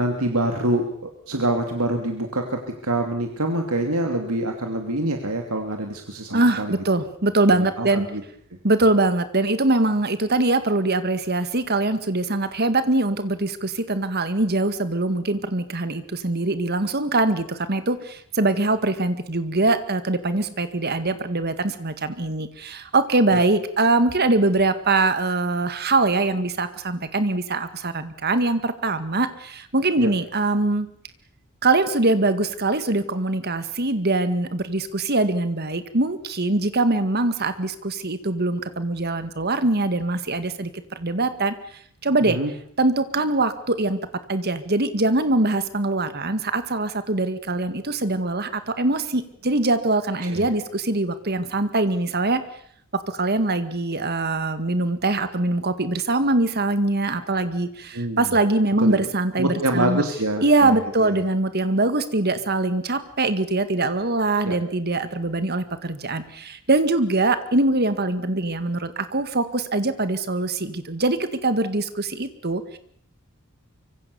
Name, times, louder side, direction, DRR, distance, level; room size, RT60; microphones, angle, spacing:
voice 1, 0.0-6.7 7.8-8.2 23.3-23.4 30.0-30.1 42.2-42.5 50.2-50.5 57.9-58.3 58.8-59.1 59.4-61.2 64.5-64.6, right 1 dB, 85° right, 4 dB, 2.9 m, -26 dB
voice 2, 6.3-8.1 8.6-30.9 31.6-41.5 42.0-42.4 42.8-44.0 44.3-52.4 53.1-60.0 60.4-72.8, right 2 dB, 45° right, 11 dB, 2.0 m, -23 dB
25.0 x 24.0 x 7.1 m, 0.65 s
head